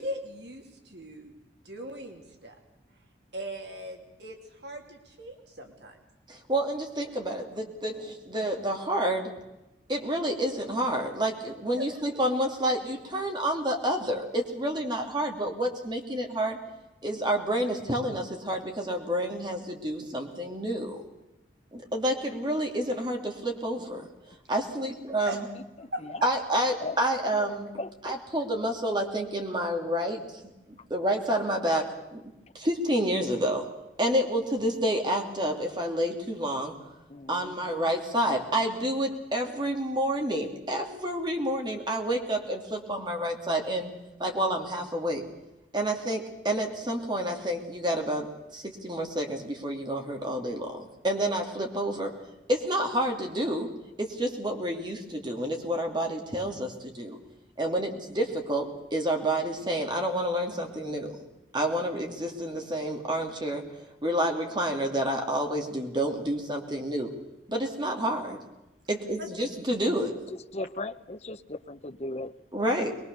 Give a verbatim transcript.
get used to doing stuff, and it's hard to change sometimes. Well, and just think about it. The the the, the hard, it really isn't hard. Like when you sleep on one side, you turn on the other. It's really not hard, but what's making it hard is our brain is telling us it's hard because our brain has to do something new. Like it really isn't hard to flip over. I sleep, um, I, I, I, um, I pulled a muscle, I think, in my right, the right side of my back fifteen years ago. And it will to this day act up if I lay too long on my right side. I do it every morning. Every morning I wake up and flip on my right side, and like while I'm half awake. And I think, and at some point I think you got about sixty more seconds before you're gonna hurt all day long. And then I flip over. It's not hard to do. It's just what we're used to do, and it's what our body tells us to do. And when it's difficult, is our body saying, I don't want to learn something new. I want to exist in the same armchair recliner that I always do. Don't do something new. But it's not hard. It, it's just to do it. It's just different. It's just different to do it. Right.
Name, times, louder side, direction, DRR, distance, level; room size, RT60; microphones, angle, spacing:
voice 1, 0.0-1.3 1.6-2.5 3.3-6.0 11.8-11.9 25.3-25.4 25.9-26.3 69.2-69.3, right 1 dB, 65° right, 3 dB, 2.8 m, -39 dB
voice 2, 6.3-9.3 9.9-16.6 17.0-21.0 21.7-24.0 24.5-25.5 26.2-27.7 28.0-30.2 30.7-32.2 32.5-33.7 34.0-36.7 37.3-43.9 44.2-45.2 45.7-52.2 52.5-53.7 54.0-57.2 57.6-61.1 61.5-63.7 64.0-67.1 67.5-68.4 68.9-70.2 72.5-73.0, right 1 dB, 25° right, 2 dB, 2.5 m, -29 dB
voice 3, 27.8-28.2 37.1-37.7 70.5-72.3, left 2 dB, 35° left, 11 dB, 0.8 m, -37 dB
23.0 x 21.5 x 6.8 m, 0.98 s
head